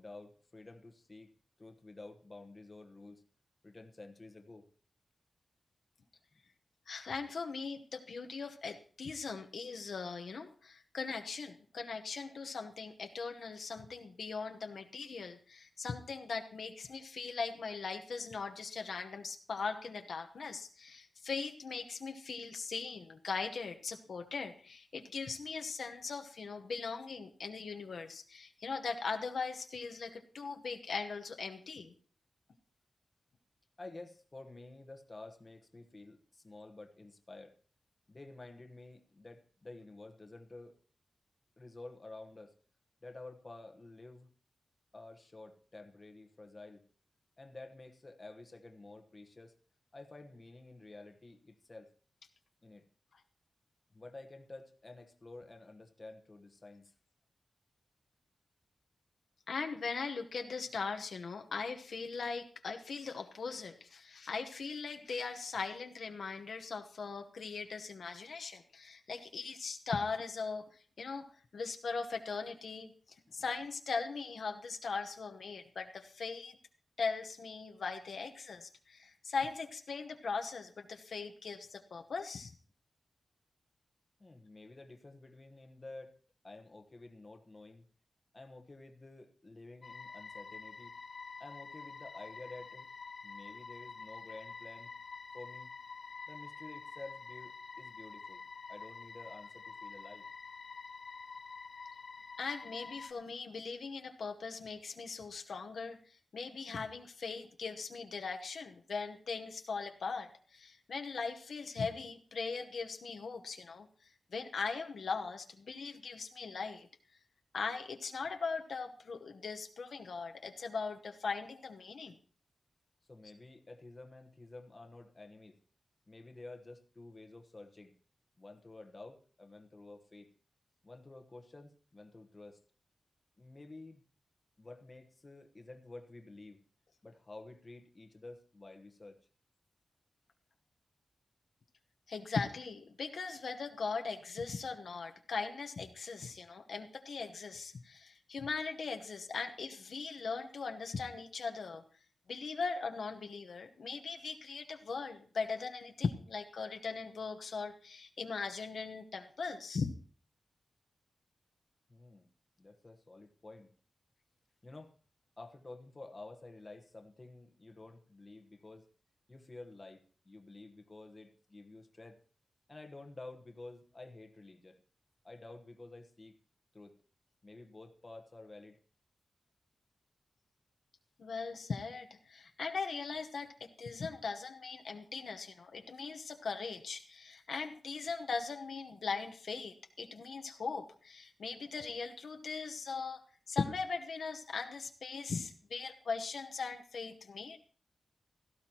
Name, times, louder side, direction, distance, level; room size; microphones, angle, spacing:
voice 1, 0.0-1.3 1.6-3.2 3.6-4.7 6.3-6.4 33.8-37.5 38.1-40.8 41.6-42.5 43.0-44.3 44.9-46.9 47.4-49.6 49.9-51.9 52.6-52.9 53.9-56.9 73.3-73.4 84.2-87.8 88.3-90.9 91.4-92.9 93.2-94.9 95.3-95.7 96.3-98.4 98.7-100.3 123.1-125.6 126.1-128.0 128.4-130.3 130.8-132.7 133.4-134.0 134.6-136.6 137.0-139.2 161.9-162.3 162.6-163.7 164.6-164.9 165.4-168.9 169.3-172.2 172.7-174.8 175.2-176.4 176.7-177.0 177.4-178.8, left 2 dB, 30° left, 1.2 m, -51 dB
voice 2, 6.9-31.9 59.5-70.7 71.0-72.9 73.3-76.6 77.0-82.5 102.4-106.0 106.3-113.9 114.3-116.9 117.5-122.2 142.1-151.8 152.3-159.9 181.2-193.2 193.5-197.6, left 4 dB, 75° left, 1.0 m, -40 dB
sound 1, 89.8-103.1, left 4 dB, 55° left, 1.5 m, -48 dB
17.0 x 14.0 x 2.9 m
wide cardioid pair, 140°, 0 cm